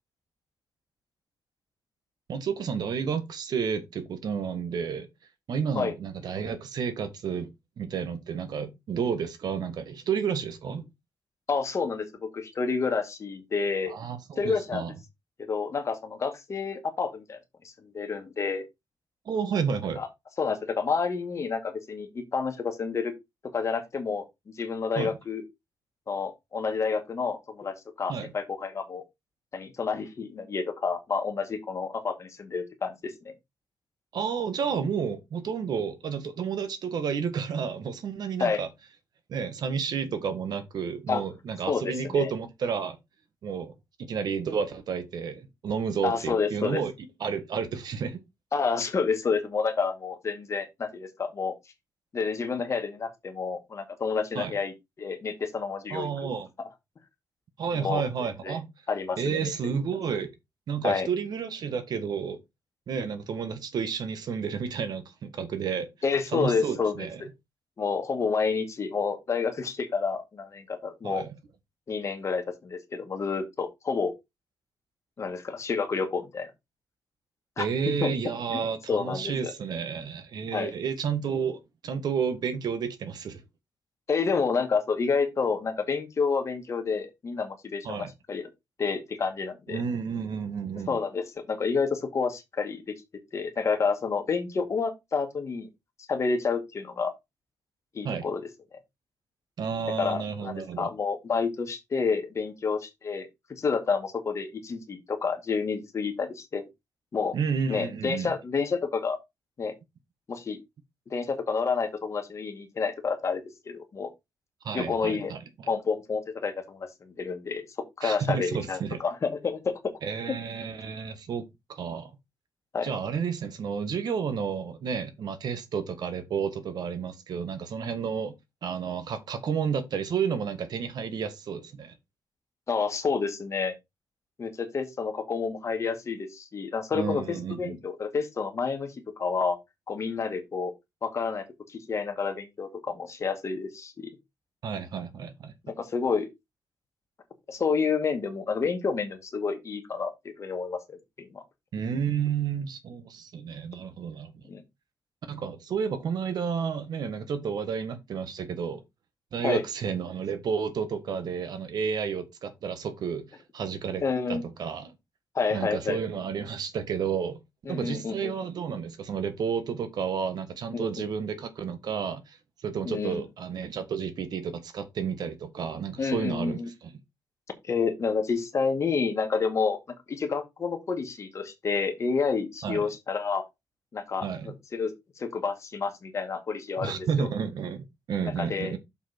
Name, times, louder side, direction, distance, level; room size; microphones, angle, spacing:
voice 1, 2.3-5.1 5.5-7.5 7.8-10.8 13.9-14.9 19.2-20.0 25.0-25.2 28.1-28.3 34.1-38.7 39.3-43.0 43.4-43.7 44.0-46.9 47.2-48.2 54.3-54.5 55.9-56.5 57.6-58.7 59.2-60.3 60.7-62.4 62.9-65.9 66.3-67.2 71.0-71.3 77.6-83.4 87.8-88.1 89.7-91.0 98.0-98.3 99.6-100.9 107.3-108.3 114.6-115.7 118.0-119.0 120.0-121.4 121.7-122.1 122.8-128.3 128.6-131.9 136.9-137.8 144.6-145.5 151.7-154.3 155.3-158.8 159.3-164.0 164.3-164.9 165.5-167.4 167.7-172.4 172.6-176.9 182.6-182.9 184.2-184.5 186.8-188.8, right 6 dB, 70° right, 1.5 m, -31 dB
voice 2, 11.5-13.9 14.4-14.8 15.5-17.4 17.9-18.6 20.0-20.1 20.4-23.1 23.5-24.2 24.6-25.4 26.1-29.0 29.5-33.1 38.4-38.6 41.1-41.2 41.7-42.3 46.0-46.8 48.5-51.5 52.1-54.7 55.0-56.3 57.8-58.6 58.9-59.5 60.8-61.1 66.0-67.3 67.8-71.2 71.9-74.1 75.2-76.5 77.6-78.1 78.5-78.6 78.9-79.5 80.5-80.7 84.1-88.5 88.8-89.8 90.9-92.8 93.3-95.7 96.1-97.1 97.9-98.4 100.0-106.7 107.1-107.3 107.7-109.2 109.6-109.7 110.3-110.6 111.1-114.1 114.7-115.3 115.7-117.6 118.0-119.7 120.3-120.4 122.7-122.9 132.7-133.7 134.4-139.6 139.9-140.7 141.0-144.1 145.8-146.3 147.5-151.3 154.5-154.6 159.4-159.6 164.0-164.4 165.3-166.0 167.7-168.3 170.7-171.1 172.8-173.2 176.0-176.7 177.7-179.8 180.1-183.4 183.9-187.3 188.2-188.8, left 5 dB, 40° left, 2.0 m, -29 dB
7.2 x 5.5 x 4.4 m
wide cardioid pair, 135°, 7 cm